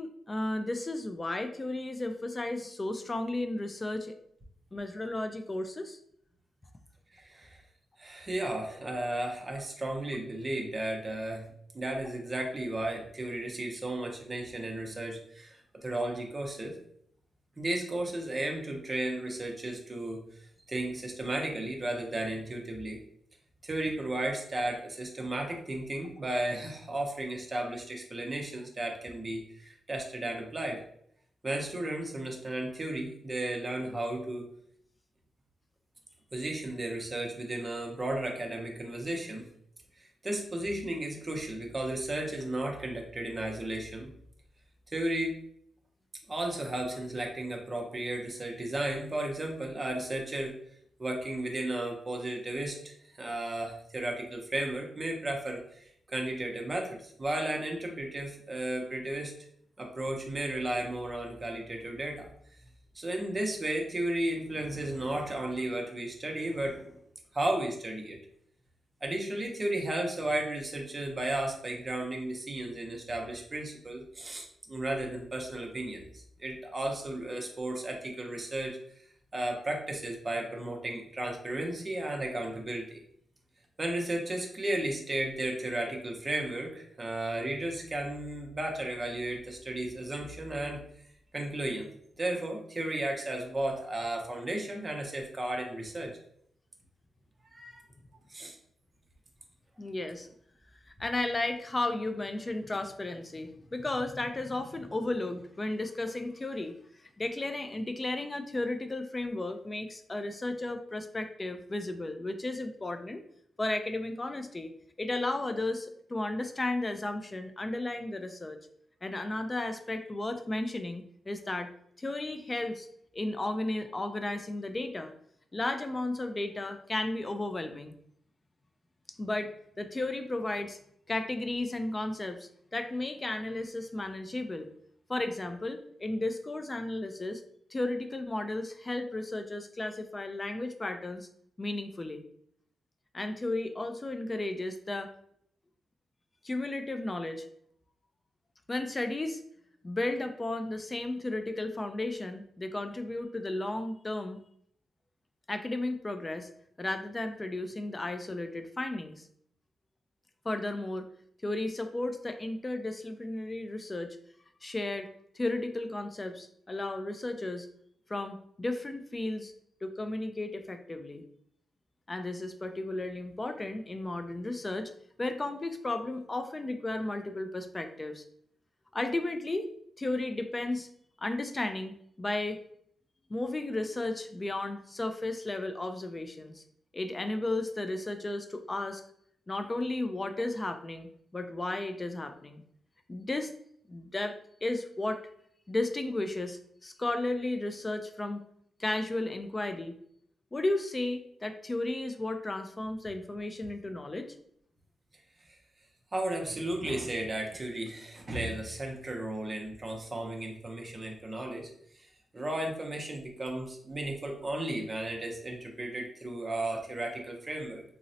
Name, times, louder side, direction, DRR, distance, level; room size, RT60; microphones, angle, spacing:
voice 1, 0.0-4.2 4.7-6.0 99.8-100.3 101.0-106.7 107.2-113.2 113.6-114.7 115.0-118.6 119.0-121.7 122.0-122.9 123.1-125.1 125.5-127.9 129.2-130.8 131.1-134.7 135.1-137.4 137.7-141.3 141.6-142.2 143.1-145.1 146.4-147.5 148.7-149.4 149.8-154.4 155.5-156.5 156.8-159.3 160.4-161.1 161.4-164.2 164.6-165.1 165.3-167.7 168.1-169.5 169.8-171.2 172.1-174.9 175.2-178.2 178.9-179.7 180.0-180.9 181.2-182.6 183.3-186.6 186.9-189.0 189.5-192.6 193.1-193.5 193.9-195.3 195.7-198.4 198.8-200.0 200.5-204.4, left 2 dB, 25° left, 8 dB, 0.3 m, -34 dB
voice 2, 7.1-7.6 8.0-11.5 11.7-16.7 17.6-20.2 20.7-23.0 23.6-30.8 31.4-34.4 36.3-39.4 40.2-44.1 44.9-45.3 46.3-50.5 51.0-59.3 59.8-62.3 62.9-67.0 67.3-68.2 69.0-78.8 79.3-83.0 83.8-90.8 91.3-91.9 92.1-96.2 97.5-97.8 98.3-98.6 206.1-211.7 212.3-217.8, right 1 dB, 25° right, 1 dB, 0.6 m, -34 dB
3.8 x 2.0 x 2.7 m, 0.68 s
wide cardioid pair, 125°, 0 cm